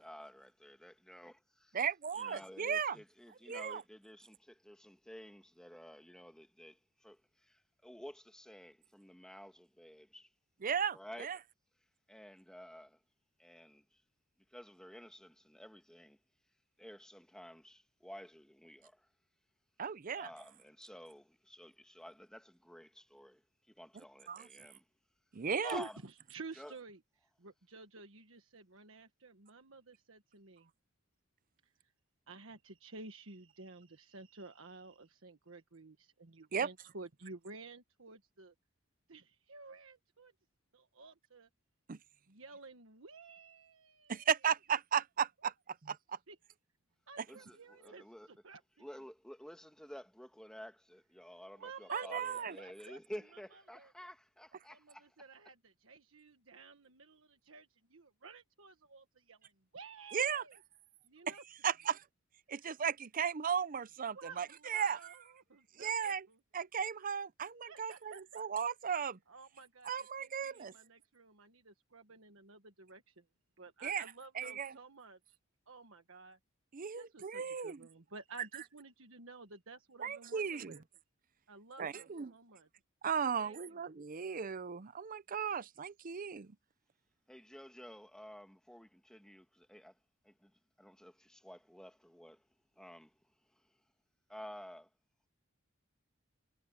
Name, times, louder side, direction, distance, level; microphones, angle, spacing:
voice 1, 0.0-1.8 2.1-10.3 10.9-11.3 12.1-13.0 13.4-14.0 14.5-16.2 16.8-19.1 20.1-23.4 23.7-24.9 25.6-26.0 26.6-26.7 47.3-48.3 48.8-55.2 87.3-90.0 90.2-92.5 92.8-93.2 93.5-93.7 94.3-94.9, equal, 5° left, 1.8 m, -52 dB
voice 2, 1.7-3.0 3.5-3.8 10.6-11.4 19.8-20.3 24.3-24.5 25.3-25.8 36.5-36.7 41.9-42.0 44.1-45.5 45.8-46.0 47.2-47.3 51.9-52.5 60.1-60.4 61.6-62.0 62.5-65.0 65.8-66.3 66.5-69.2 69.8-70.7 73.8-74.0 74.4-74.7 76.7-77.8 80.0-80.8 81.8-82.3 83.0-86.5, right 7 dB, 45° right, 0.6 m, -35 dB
voice 3, 26.3-30.7 31.6-31.7 32.3-38.5 39.1-40.3 40.7-41.5 42.3-44.3 46.3-46.4 47.1-48.8 51.6-53.0 53.8-53.9 54.7-60.6 61.0-61.4 62.5-62.6 64.1-66.4 67.6-68.5 69.3-73.2 73.6-75.4 75.7-76.4 77.0-80.8 81.5-82.7 83.4-83.8, right 3 dB, 75° right, 1.4 m, -53 dB
head